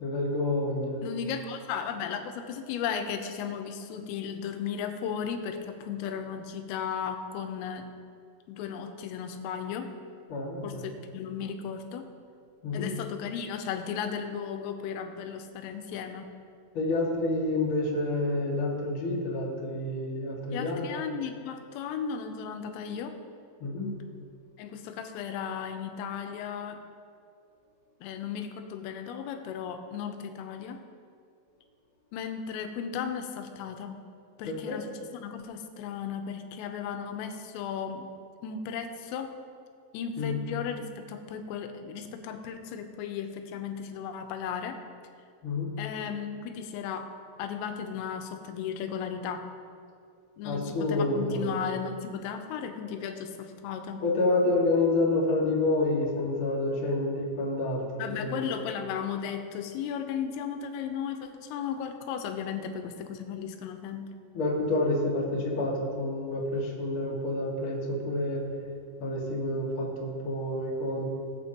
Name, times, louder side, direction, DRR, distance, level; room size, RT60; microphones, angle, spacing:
voice 1, 0.0-1.0 10.3-10.8 12.6-12.9 16.7-20.9 23.6-23.9 34.4-34.8 40.2-40.4 45.4-45.7 50.4-51.5 54.0-58.4 64.3-68.4 69.0-71.0, left 2 dB, 70° left, -3 dB, 1.2 m, -28 dB
voice 2, 1.0-7.9 8.5-9.9 10.6-12.1 12.7-16.3 20.5-23.2 24.6-26.8 28.0-30.8 32.1-34.0 34.4-38.1 38.4-39.3 39.9-44.8 45.8-47.1 47.4-49.5 50.4-54.0 58.0-64.1, left 7 dB, 85° left, 7 dB, 3.4 m, -35 dB
20.5 x 8.5 x 2.9 m, 2.3 s
omnidirectional pair, 5.8 m